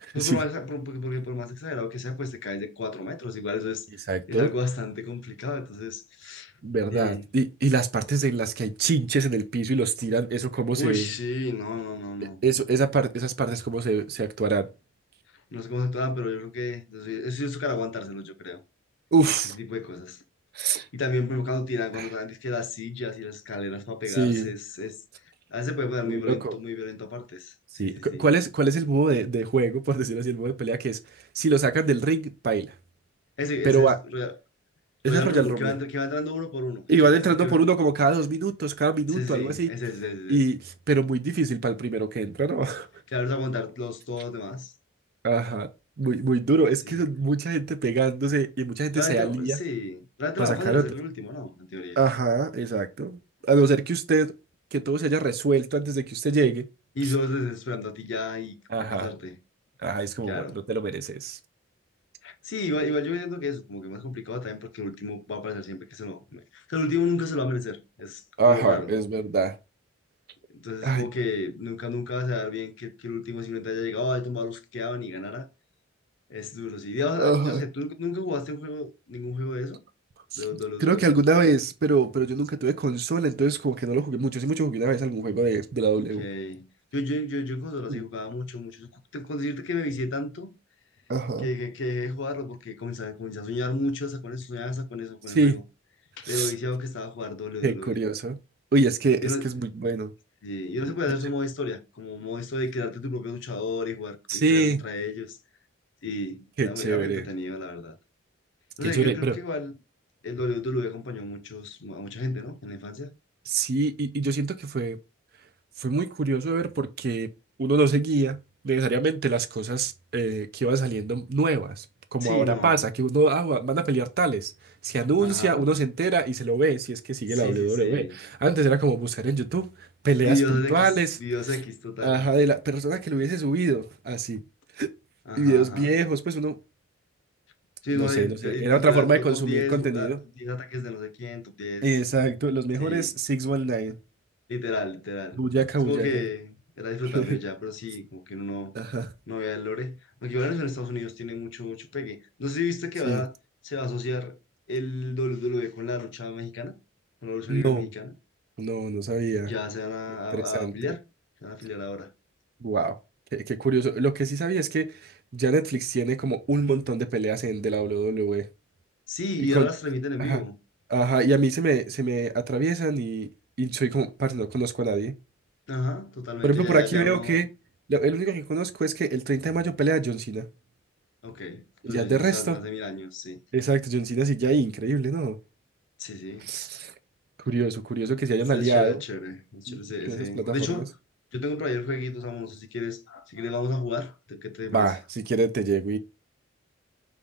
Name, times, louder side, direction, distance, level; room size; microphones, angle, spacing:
voice 1, 0.1-6.5 6.9-7.3 10.8-12.4 15.5-18.6 19.5-20.2 20.9-25.0 25.5-27.5 27.8-28.2 33.4-34.3 35.1-36.8 37.1-37.6 39.1-40.4 43.1-44.7 46.9-47.0 48.9-52.0 57.0-58.5 58.8-59.4 60.3-60.6 62.2-68.2 68.5-68.9 70.5-75.5 76.3-79.8 80.3-81.1 86.2-86.7 86.9-90.5 91.4-95.6 96.2-97.9 99.2-99.5 100.4-105.4 106.0-107.9 108.8-109.7 110.2-113.1 122.2-122.8 125.2-125.6 127.4-128.1 130.2-130.9 131.2-132.2 135.3-135.9 137.8-140.1 140.4-141.9 142.8-143.1 144.5-145.4 145.9-148.7 149.3-153.3 153.6-154.4 154.7-156.7 157.2-158.1 159.5-161.0 161.4-162.1 169.1-170.6 175.7-177.4 181.2-183.4 186.0-186.5 188.5-190.9 191.3-194.9, left 3 dB, 65° left, 0.6 m, -31 dB
voice 2, 4.1-4.5 6.6-11.1 12.4-14.7 19.1-19.6 20.5-20.9 21.9-22.1 24.2-24.5 26.1-26.6 27.8-31.0 31.4-32.7 33.6-34.0 35.0-35.7 36.9-39.7 40.3-42.9 45.2-45.7 46.0-49.6 50.4-50.9 52.0-53.2 53.4-54.3 54.7-56.7 58.7-59.1 59.8-61.4 68.4-69.5 70.8-71.1 77.2-77.6 80.3-80.5 80.8-86.2 87.9-88.0 91.1-91.5 95.3-95.6 96.2-96.5 97.6-98.4 98.7-100.1 104.3-104.8 106.6-107.3 108.9-109.3 113.5-115.0 115.8-117.3 117.6-121.8 122.1-124.5 124.8-129.7 130.0-130.4 130.7-131.2 132.0-134.4 134.8-134.9 135.4-136.6 137.9-140.2 141.8-144.0 145.4-146.2 147.1-147.4 148.8-149.1 153.0-153.2 157.5-157.9 158.6-159.5 160.3-160.7 162.6-162.9 163.3-168.5 169.5-169.7 170.2-170.4 170.9-173.3 173.6-175.2 176.4-177.5 177.9-180.5 181.8-182.6 183.5-185.4 186.5-186.9 187.5-189.0 189.7-189.8 190.1-190.9 194.7-196.0, right 4 dB, 50° right, 0.4 m, -24 dB
5.3 x 2.4 x 3.4 m
head